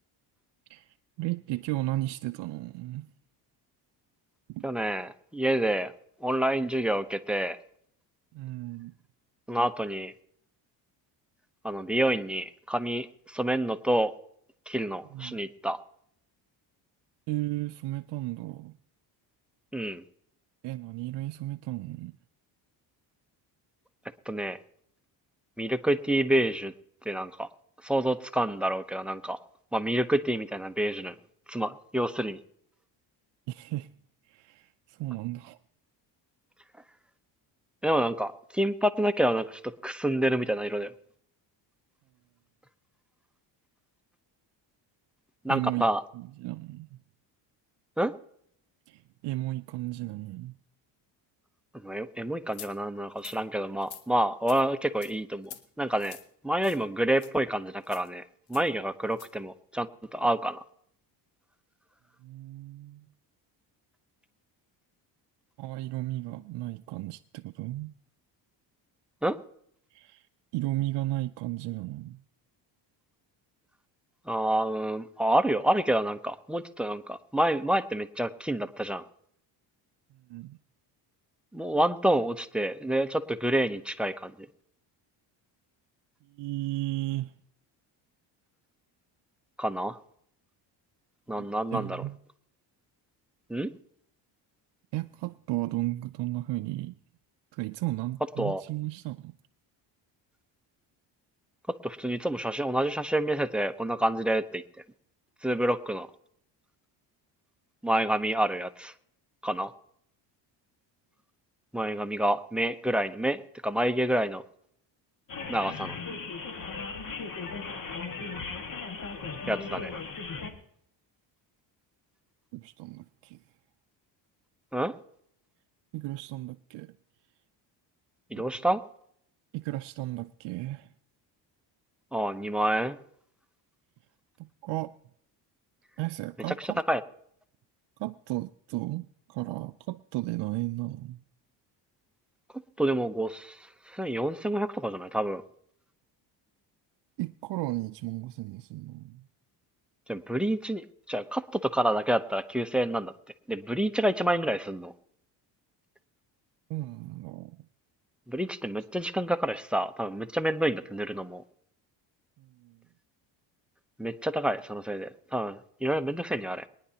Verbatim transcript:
レイって今日何してたの？今日ね、家でオンライン授業を受けて、うん。その後に、あの、美容院に髪染めるのと切るのしに行った。えー、染めたんだ。うん。え、何色に染めたの？えっとね、ミルクティーベージュってなんか、想像つかんだろうけど、なんか、まあミルクティーみたいなベージュの、つま、要するに。そうなんだ。でもなんか、金髪だけどなんかちょっとくすんでるみたいな色だよ。なエモいんかさ、感じなの？んエモい感じなの？まあエエモい感じが何なのか知らんけど、まあ、まあ、俺は結構いいと思う。なんかね、前よりもグレーっぽい感じだからね、眉毛が黒くてもちゃんと合うかな。うん。あ、色味がない感じってこと？ん色味がない感じなの？あー、うん、あ、あるよ。あるけどなんか、もうちょっとなんか、前、前ってめっちゃ金だったじゃん。うん。もうワントーン落ちて、で、ちょっとグレーに近い感じ。えー、かな。なん、なんなんだろえ、う。んえ、カットはどん、どんな風に、てかいつもなん、どっあとは、ちもしたの？カット普通にいつも写真、同じ写真見せて、こんな感じでって言って、ツーブロックの前髪あるやつかな。前髪が目ぐらいの、目ってか眉毛ぐらいの長さのやつだね。どうしたんだっけ？んいくらしたんだっけ？移動した。いくらしたんだっけ？ああ、にまん円。あ、え、それ、めちゃあ、カ、くちゃ高い。カットと、から、カットで何円なの？カットでもごせん、よんせんごひゃくとかじゃない多分。え、カラーにいちまんごせんもすんの？じゃあブリーチに、じゃあカットとカラーだけだったらきゅうせんえんなんだって。で、ブリーチがいちまん円ぐらいすんの。そうなんだ。ブリーチってめっちゃ時間かかるしさ、多分めっちゃめんどいんだって塗るのも。めっちゃ高い、そのせいで。多分、いろいろめんどくせえんにあれ。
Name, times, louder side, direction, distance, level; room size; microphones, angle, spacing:
voice 1, 0.7-3.1 4.5-4.7 8.3-8.9 15.1-15.4 17.3-18.8 20.6-22.2 33.5-33.9 34.3-35.6 45.5-45.8 46.1-47.0 48.9-50.6 62.2-63.1 65.6-67.9 69.9-70.3 70.5-72.2 80.3-80.6 86.3-87.3 91.3-92.2 94.9-97.0 97.5-99.4 122.5-123.4 125.9-126.9 128.3-128.4 129.5-130.9 134.4-134.9 136.0-136.8 138.0-141.2 147.2-149.2 156.7-157.6 162.4-162.8, right 17 dB, 60° right, 0.5 m, -34 dB
voice 2, 4.6-5.9 6.2-7.6 9.5-10.1 11.6-14.1 14.7-15.8 19.7-20.0 24.3-24.6 25.6-26.7 27.0-27.5 27.8-29.4 29.7-31.1 31.5-32.4 37.8-40.9 45.4-46.0 48.0-48.1 51.7-56.2 56.4-60.6 69.2-69.4 74.3-79.0 81.5-84.5 89.6-90.0 91.3-92.0 93.5-93.7 98.4-98.6 101.7-104.6 105.4-106.1 107.8-108.9 109.4-109.7 111.7-114.4 115.5-116.0 119.5-119.9 124.7-124.9 128.3-128.8 132.1-133.0 136.6-137.0 142.8-143.6 143.9-145.4 150.1-153.1 153.5-154.9 158.3-161.4 164.0-166.7, right 1 dB, ahead, 0.7 m, -28 dB
sound 1, 52.5-52.7 53.2-53.4 53.8-54.0 54.5-54.6 55.0-55.1 55.4-55.6 56.0-56.2 56.6-56.8 57.2-57.3 57.8-58.1 58.5-58.7 59.1-59.3, left 9 dB, 70° left, 1.4 m, -45 dB
sound 2, 115.3-120.5, left 4 dB, 40° left, 1.7 m, -37 dB
22.5 x 10.0 x 2.8 m
supercardioid pair, 75°, 48 cm